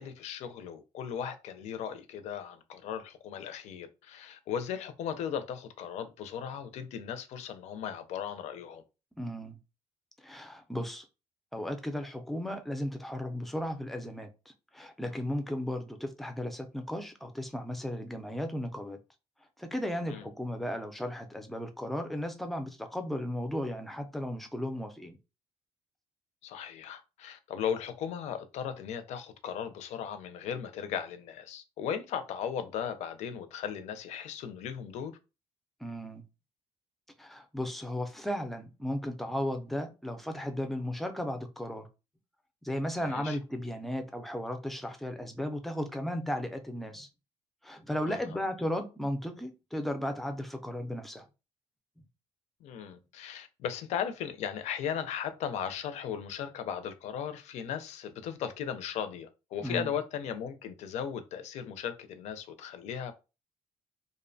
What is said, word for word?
في الشغل وكل واحد كان ليه رأي كده عن قرار الحكومة الأخير، هو إزاي الحكومة تقدر تاخد قرارات بسرعة وتدي الناس فرصة إن هم يعبروا عن رأيهم؟ إمم. بُص، أوقات كده الحكومة لازم تتحرك بسرعة في الأزمات، لكن ممكن برضه تفتح جلسات نقاش أو تسمع مثلًا للجمعيات والنقابات، فكده يعني إمم. الحكومة بقى لو شرحت أسباب القرار الناس طبعًا بتتقبل الموضوع يعني حتى لو مش كلهم موافقين. صحيح. طب لو الحكومة اضطرت إن هي تاخد قرار بسرعة من غير ما ترجع للناس، هو ينفع تعوض ده بعدين وتخلي الناس يحسوا إنه ليهم دور؟ إمم. بُص، هو فعلًا ممكن تعوّض ده لو فتحت باب المشاركة بعد القرار، زي مثلًا ماشي. عملت استبيانات أو حوارات تشرح فيها الأسباب وتاخد كمان تعليقات الناس، فلو لقت بقى أها. اعتراض منطقي تقدر بقى تعدل في القرار بنفسها. إمم. بس أنت عارف إن يعني أحيانًا حتى مع الشرح والمشاركة بعد القرار، في ناس بتفضل كده مش راضية، هو في إمم. أدوات تانية ممكن تزود تأثير مشاركة الناس وتخليها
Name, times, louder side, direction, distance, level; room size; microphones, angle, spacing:
voice 1, 0.0-8.8 20.1-20.3 26.4-35.1 43.0-43.4 48.1-48.4 52.6-63.1, left 8 dB, 75° left, 0.4 m, -37 dB
voice 2, 9.2-9.6 10.2-11.0 11.5-14.3 14.7-19.0 19.6-25.2 35.8-36.2 37.2-41.9 42.6-47.1 47.6-51.3 59.6-59.9, left 1 dB, ahead, 0.4 m, -35 dB
2.5 x 2.1 x 2.6 m
cardioid pair, 130°, 12 cm